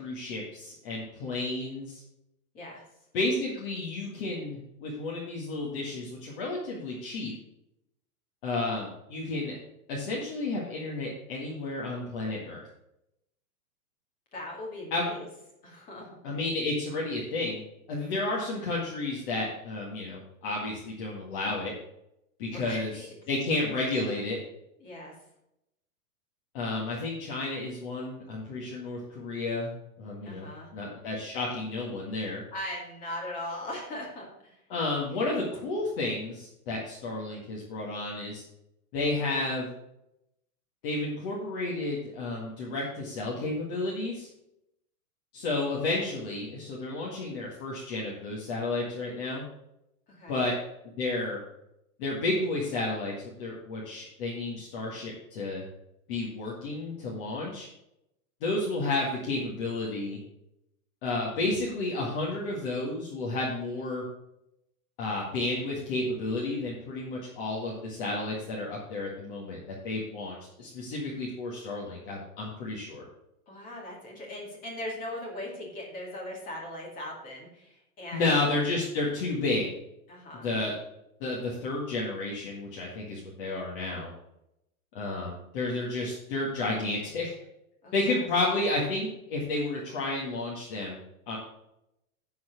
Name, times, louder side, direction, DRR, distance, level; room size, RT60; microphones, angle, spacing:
voice 1, 0.0-2.0 3.1-7.3 8.4-9.5 9.9-12.6 14.9-15.0 16.2-17.6 17.9-21.7 22.4-22.9 23.3-24.4 26.5-29.7 30.0-32.4 34.7-38.4 38.9-39.7 40.8-44.3 45.3-49.4 50.3-50.5 51.0-51.4 52.0-53.1 53.4-55.6 56.1-57.7 58.4-60.2 61.0-64.0 65.0-73.1 78.1-79.7 80.4-80.7 81.2-84.1 84.9-87.3 87.9-91.0 91.3-91.4, left 2 dB, 35° left, -4 dB, 1.8 m, -31 dB
voice 2, 14.3-15.3 15.6-16.2 22.5-23.1 24.8-25.1 30.2-30.7 32.5-34.6 35.2-35.4 50.1-50.4 73.5-78.2 80.1-80.5 87.8-88.1, left 1 dB, 20° left, -1 dB, 2.3 m, -39 dB
10.5 x 4.7 x 6.1 m, 0.84 s
supercardioid pair, 170°, 44 cm